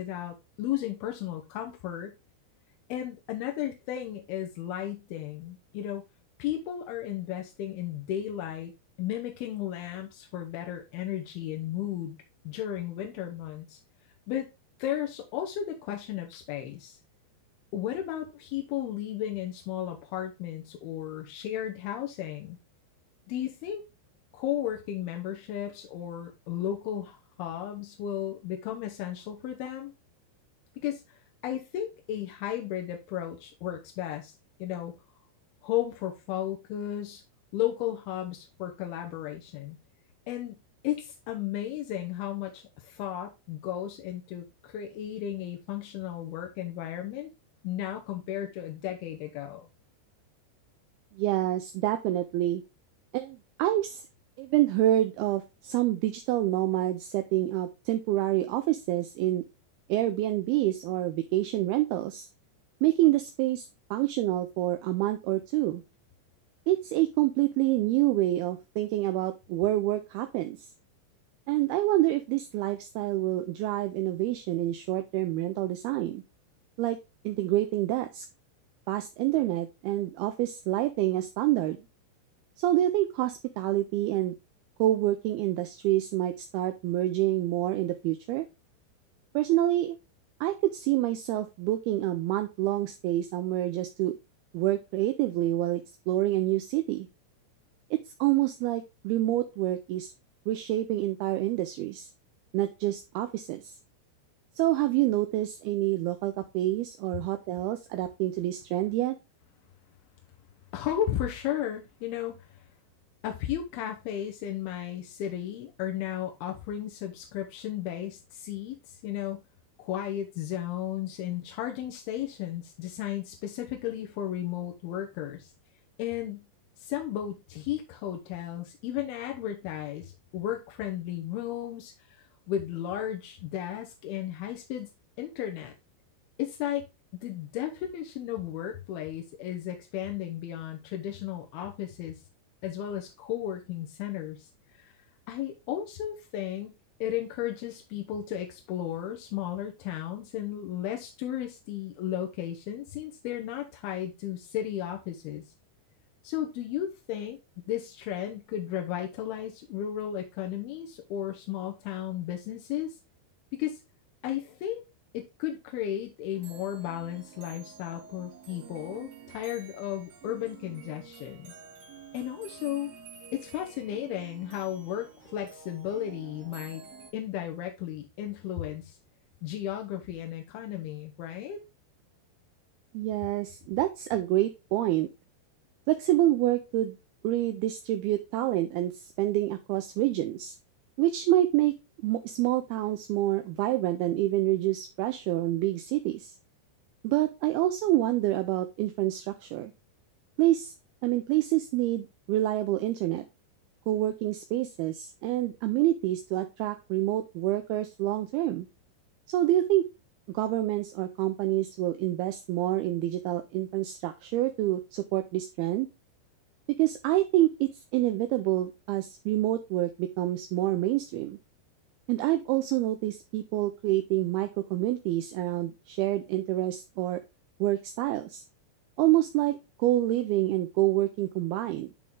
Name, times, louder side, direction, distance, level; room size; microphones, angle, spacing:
voice 1, 0.0-2.2 2.9-6.0 6.4-8.7 9.0-12.2 12.4-13.8 14.3-14.5 14.8-17.0 17.7-22.6 23.3-23.8 24.3-29.9 30.8-34.3 34.6-34.9 35.6-37.2 37.5-39.8 40.3-47.3 47.6-49.7 110.7-112.4 113.2-119.4 119.8-125.5 126.0-126.5 126.8-135.7 136.4-136.8 137.1-142.2 142.6-145.0 145.3-146.7 147.0-155.5 156.2-157.4 157.7-163.0 163.6-163.8 164.2-164.8 165.1-171.5 172.1-172.9 173.3-176.8 177.1-179.0 179.4-181.6, left 11 dB, 75° left, 2.5 m, -34 dB
voice 2, 51.2-52.6 53.1-54.0 54.4-59.4 59.9-62.3 62.8-65.8 66.7-70.7 71.5-76.2 76.8-77.0 77.2-78.2 78.9-81.8 82.6-84.3 84.8-88.5 89.3-90.0 90.4-94.1 94.5-97.1 97.9-100.1 100.5-102.1 102.5-103.7 104.6-109.2 182.9-185.1 185.9-187.0 187.2-190.6 191.0-191.8 192.0-196.3 197.0-199.7 200.4-200.7 201.0-203.3 203.9-208.7 209.3-209.9 210.3-215.9 216.8-221.4 222.1-227.2 227.6-228.4 229.0-231.9, right 15 dB, 80° right, 2.3 m, -27 dB
sound 1, 166.3-177.1, right 7 dB, 60° right, 3.8 m, -49 dB
10.5 x 3.7 x 3.6 m
omnidirectional pair, 5.0 m